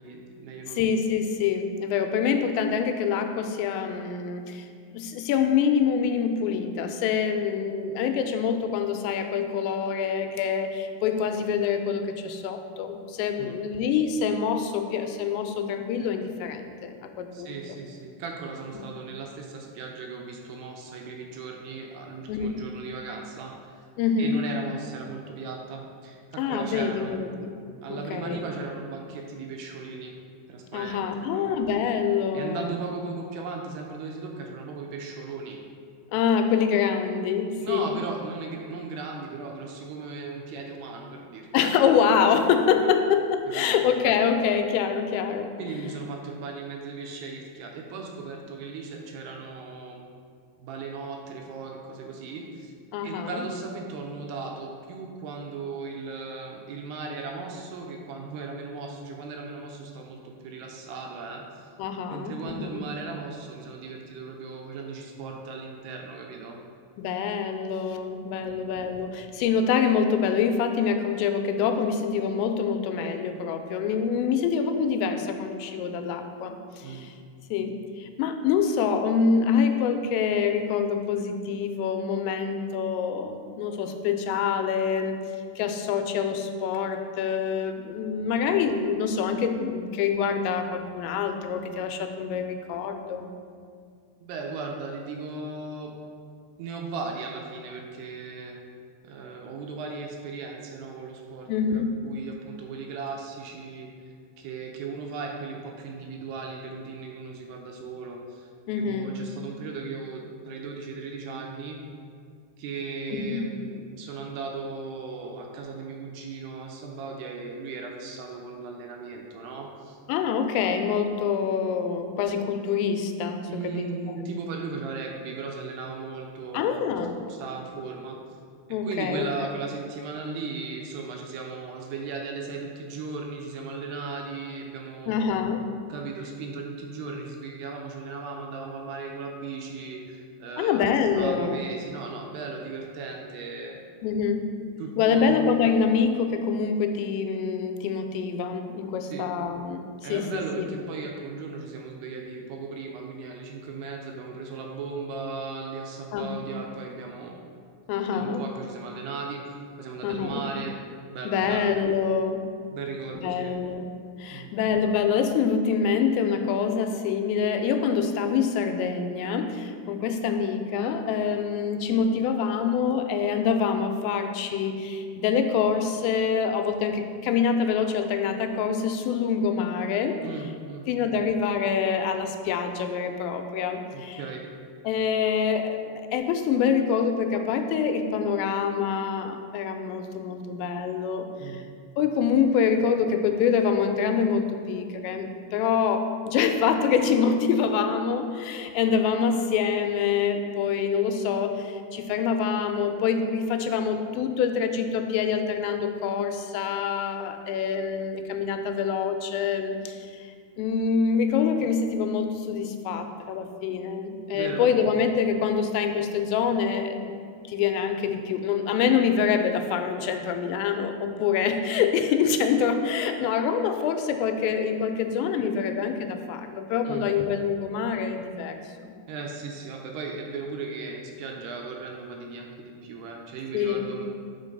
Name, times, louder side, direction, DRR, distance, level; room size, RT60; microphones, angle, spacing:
voice 1, 0.0-0.9 13.4-13.6 17.3-23.8 24.2-27.2 27.8-30.1 30.5-31.6 32.3-35.6 37.6-41.5 43.5-43.8 45.6-50.0 50.6-52.7 53.0-61.7 62.1-66.6 68.4-68.6 76.8-77.1 94.2-95.9 96.6-98.6 99.0-103.9 104.4-108.5 108.8-111.8 112.6-120.0 123.5-127.0 127.3-128.2 128.8-135.3 135.9-143.8 144.8-145.3 149.0-149.3 150.0-157.4 158.1-160.8 161.1-161.7 162.7-163.5 164.3-164.5 180.2-180.9 183.9-184.5 191.4-191.7 214.3-214.7 226.9-227.1 229.1-234.1, right 4 dB, 80° right, 1 dB, 2.6 m, -37 dB
voice 2, 0.8-4.7 4.9-17.8 18.8-18.9 22.3-22.6 24.0-24.4 26.4-27.6 27.9-28.4 30.7-32.7 36.1-38.0 41.5-45.6 52.9-53.4 61.8-62.8 67.0-77.1 77.5-85.2 85.6-93.3 101.5-101.9 108.7-109.1 113.1-113.5 120.1-123.4 123.8-123.9 126.5-127.2 128.7-129.5 135.1-135.7 140.6-141.6 144.0-144.5 145.0-149.8 150.1-150.3 150.6-150.7 156.1-156.3 157.9-158.4 160.0-160.4 161.3-162.4 163.1-163.9 164.2-180.2 180.9-184.2 184.8-191.6 192.0-210.1 210.6-217.1 217.5-228.9 233.5-233.9, left 6 dB, 90° left, 6 dB, 2.8 m, -25 dB
6.3 x 5.2 x 5.2 m, 2.2 s
omnidirectional pair, 5.0 m